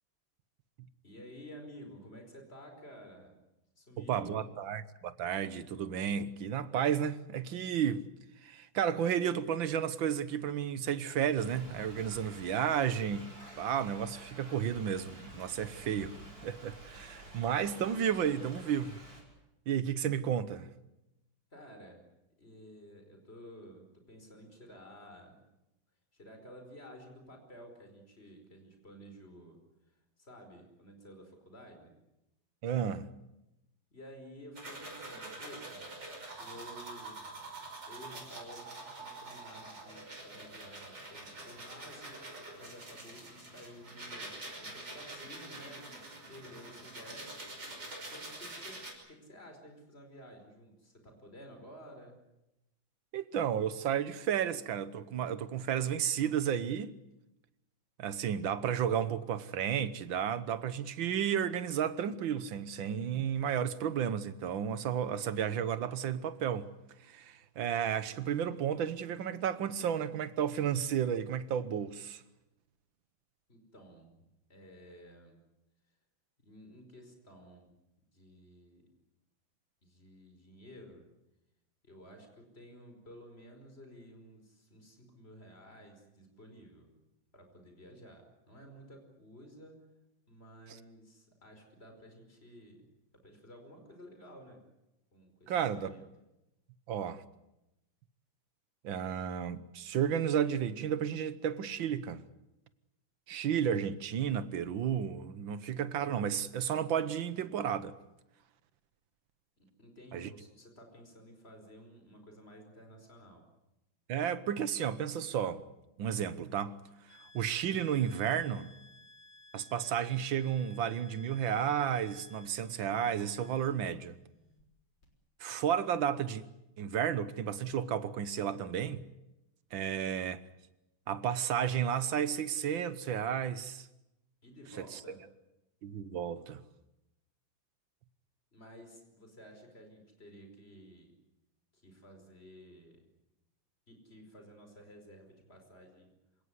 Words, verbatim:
E aí, amigo, como é que você tá, cara? Opa, boa Sumido? tarde, boa tarde, tudo bem? Aqui na paz, né? É que, cara, correria, eu tô planejando as coisas aqui pra mim sair de férias, né? Aí organizando viagem, ah, o negócio fica corrido mesmo. Nossa, é feio. Mas tamo vivo aí, tamo vivo. E aí, o que que você me conta? Cara, e eu tô, tô pensando em tirar, tirar aquela viagem do papel que a gente, que a gente planejou, sabe? Quando a gente saiu da faculdade. Ah, E aí eu fiquei pensando, poxa, eu, eu e a Rafaela, a gente tinha combinado de fazer uma viagem pro, pro Rasa, só que acabou que caiu no, no tempo da chuva, né? A gente perdeu esse negócio. E aí, o que que você, que que você acha da gente fazer uma viagem juntos? Você tá podendo agora? então, eu saio de férias, cara. Eu tô com uma- eu tô com férias vencidas aí. Assim, dá pra jogar um pouco pra frente, dá, dá pra gente ir organizar tranquilo, sem, sem maiores problemas. Então, essa, ro- essa viagem agora dá pra sair do papel. É, acho que o primeiro ponto é a gente ver como é que tá a condição, né? Como é que tá o financeiro aí, como é que tá o bolso. Então, é, em, em questão de, de dinheiro, eu acho que eu tenho pelo menos ali uns, uns cinco mil reais disponível para poder viajar. Não é muita coisa, mas acho que dá pra gente, dá pra gente fazer alguma coisa legal, né? Com, com esse Cara, dá- orçamento. ó, ah, se organizar direitinho, dá pra gente ir até pro Chile, cara. Chile, Argentina, Peru, não fica caro não, mas é só não pode ir em temporada. A Entendi. gente, Você está pensando em fazer um- uma coisa mais internacional. é porque assim, ó, pensa só, um exemplo, tá? O Chile no inverno, as passagens chegam, variam de mil reais, novecentos reais, esse é o valor médio. Fora da data de inverno, que tem bastante local para conhecer lá também, a passagem lá sai seiscentos reais, E de volta? setecentos e de volta. Mas você acha que a gente teria que, que fazer que, que fazer a nossa reserva de passagem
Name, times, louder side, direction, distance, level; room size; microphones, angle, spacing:
voice 1, 1.0-3.3 3.8-4.4 21.5-22.0 22.4-25.4 26.1-29.6 29.9-31.9 33.9-35.8 36.4-37.2 37.9-47.3 48.1-48.8 49.1-52.2 73.5-74.2 74.5-75.4 76.4-77.7 78.1-78.8 79.8-81.1 81.8-86.9 87.3-89.7 90.3-92.9 93.2-94.6 95.1-96.0 109.6-113.4 134.4-135.2 138.5-141.1 141.7-143.0 143.9-146.1, equal, 30° left, 5.2 m, -53 dB
voice 2, 4.0-8.0 8.4-16.2 16.4-19.0 19.7-20.7 32.6-33.1 53.1-56.9 58.0-66.7 67.1-72.2 95.5-95.9 96.9-97.2 98.8-102.2 103.3-107.9 110.1-110.3 114.1-115.6 116.0-116.8 117.3-118.7 119.5-124.2 125.4-126.4 126.8-129.0 129.7-130.4 131.1-133.9 134.9-135.0 135.8-136.6, right 9 dB, 85° right, 1.8 m, -32 dB
Thunder / Rain, 11.4-19.2, right 1 dB, 50° right, 5.9 m, -50 dB
sound 1, 34.6-48.9, right 2 dB, 65° right, 6.3 m, -46 dB
sound 2, 117.1-124.6 125.0-125.1, left 2 dB, 70° left, 4.6 m, -58 dB
26.5 x 17.5 x 9.7 m
omnidirectional pair, 2.1 m